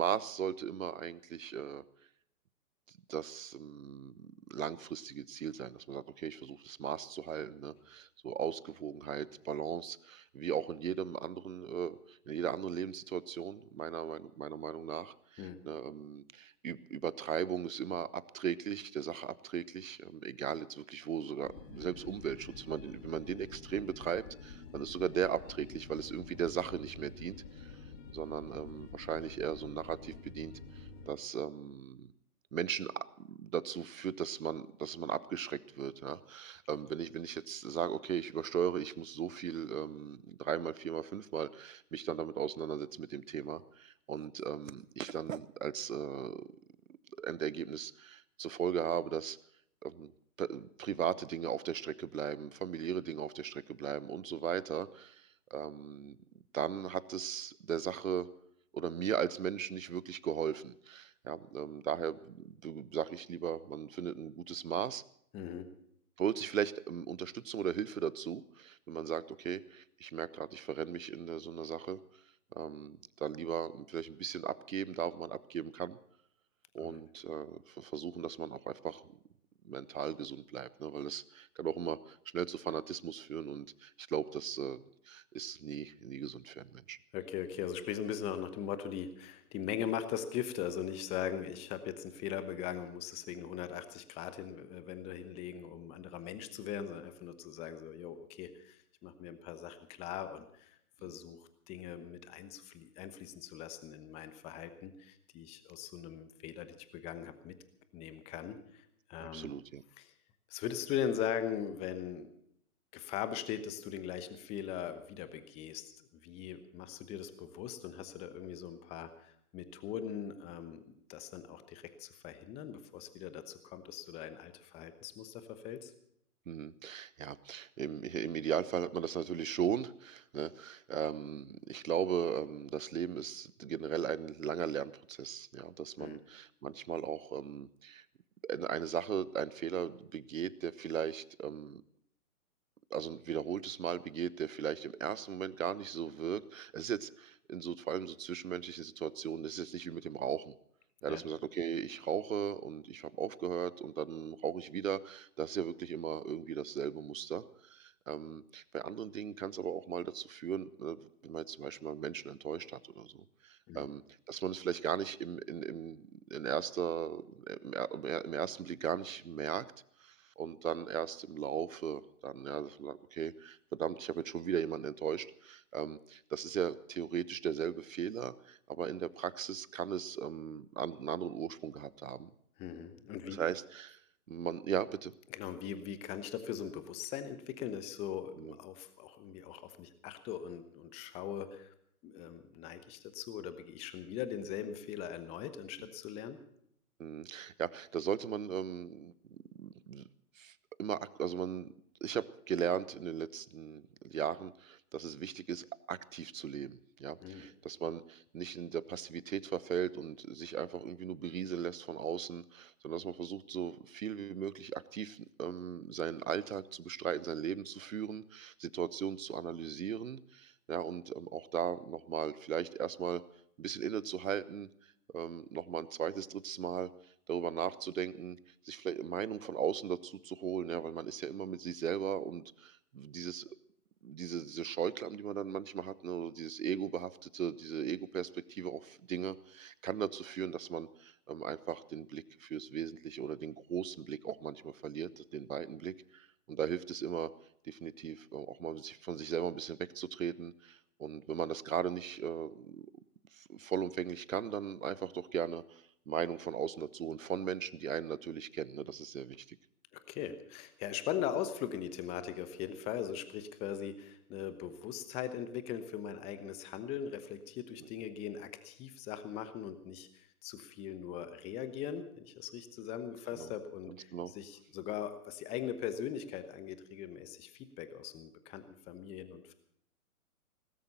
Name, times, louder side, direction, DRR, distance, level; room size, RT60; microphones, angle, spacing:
voice 1, 0.0-1.8 3.1-27.7 28.1-32.1 32.5-46.5 47.2-49.4 49.8-50.1 50.4-56.2 56.5-58.3 58.7-65.0 66.2-72.0 72.5-76.0 76.7-79.0 79.6-84.8 85.1-87.0 101.0-101.1 109.2-109.8 126.5-138.0 138.4-141.8 142.9-150.5 151.0-157.4 157.7-164.0 164.3-169.7 170.0-182.3 183.3-184.0 184.3-185.1 188.4-188.6 197.0-199.1 199.6-200.0 200.4-200.5 200.8-201.7 202.0-223.2 223.6-224.7 225.1-226.9 227.3-228.4 228.6-233.4 234.0-247.3 247.6-252.9 253.3-259.6 273.4-273.5 274.1-274.3, right 8 dB, 60° right, 18 dB, 1.0 m, -37 dB
sound 1, 21.4-31.1, left 5 dB, 35° left, 2.3 m, -49 dB
voice 2, 65.3-65.7 76.8-77.0 87.1-100.7 101.0-101.4 101.7-107.5 107.9-109.5 110.0-110.1 110.5-112.3 112.9-115.8 116.1-125.9 136.0-136.2 151.1-151.2 163.7-163.9 182.6-183.4 185.3-191.7 192.0-196.4 207.2-207.5 259.9-279.5, left 9 dB, 15° left, 12 dB, 1.0 m, -40 dB
18.5 x 16.5 x 4.2 m, 0.69 s
figure-of-eight pair, 135°, 45 cm